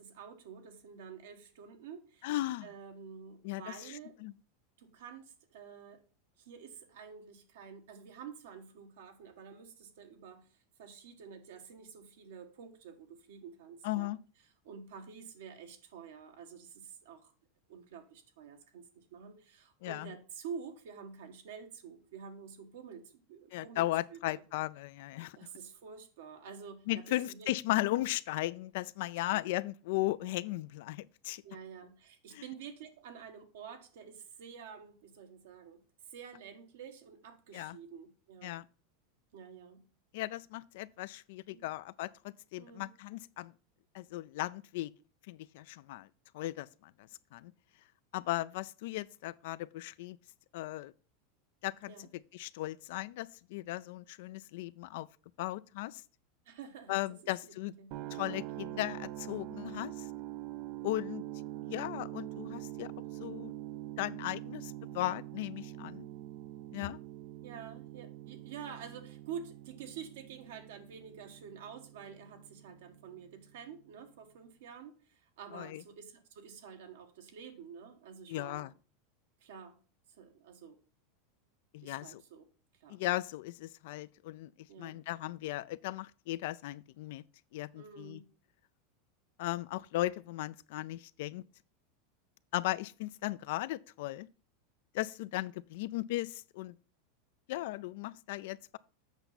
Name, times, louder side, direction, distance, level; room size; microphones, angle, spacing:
voice 1, 0.0-2.3 2.6-4.1 4.8-6.0 6.4-14.1 14.6-17.3 17.7-24.4 25.3-27.5 30.2-30.3 31.4-35.8 36.1-38.6 39.3-39.8 41.5-41.7 42.6-42.9 51.9-52.1 56.4-57.2 57.4-57.9 67.4-78.7 79.4-79.8 80.1-80.8 81.8-82.4 82.7-83.0 84.7-85.0 87.8-88.2, right 7 dB, 75° right, 1.4 m, -49 dB
voice 2, 2.2-2.7 3.4-4.3 13.8-14.2 19.8-20.1 23.5-25.4 26.9-31.4 32.3-32.4 37.5-37.8 38.4-38.6 40.1-43.5 43.9-44.9 45.3-46.1 46.3-47.5 48.1-50.2 50.5-50.9 51.6-51.9 52.3-55.1 55.4-56.0 56.9-57.7 58.1-60.1 60.8-61.2 61.6-62.9 63.2-63.5 64.0-66.0 66.7-67.0 75.5-75.8 78.3-78.7 81.7-82.2 82.9-87.2 87.5-88.2 89.4-91.4 92.5-94.3 94.9-96.8 97.5-98.8, left 17 dB, 70° left, 0.4 m, -37 dB
sound 1, 57.9-73.8, right 15 dB, 60° right, 0.4 m, -45 dB
8.0 x 5.6 x 4.1 m
hypercardioid pair, 110°, 0 cm